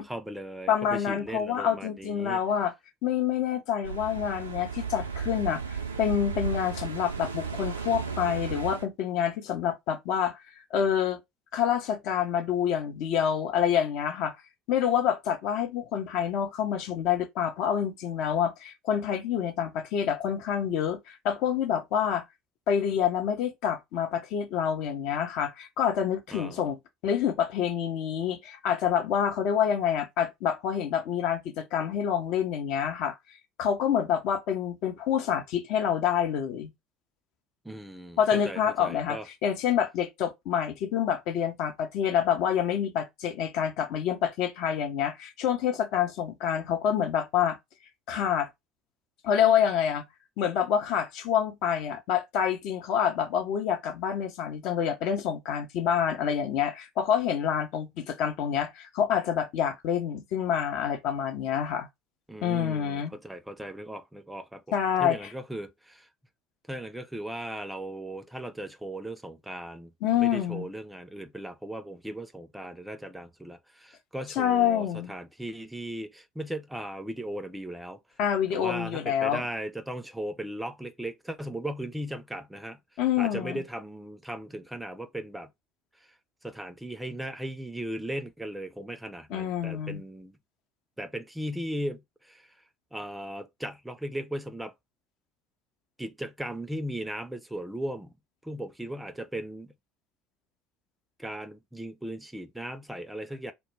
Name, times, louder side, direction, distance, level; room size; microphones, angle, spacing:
voice 1, 0.0-2.4 26.3-26.7 37.6-39.3 62.3-64.6 65.0-66.1 66.7-78.0 78.5-82.8 83.2-85.5 86.4-90.4 91.0-92.5 92.9-94.7 96.0-98.1 98.4-99.7 101.2-103.5, right 1 dB, 5° right, 0.4 m, -37 dB
voice 2, 0.7-2.7 3.0-10.4 10.7-11.2 11.5-14.4 14.7-22.2 22.7-33.2 33.6-36.7 38.2-47.6 48.1-48.5 49.2-50.0 50.4-61.9 62.4-63.1 64.7-65.2 70.0-70.7 74.4-75.1 78.2-79.4 83.0-83.6 89.3-90.0, left 9 dB, 55° left, 0.4 m, -27 dB
sound 1, 3.8-8.9, right 6 dB, 85° right, 0.3 m, -34 dB
2.1 x 2.1 x 3.1 m
figure-of-eight pair, 65°, 0 cm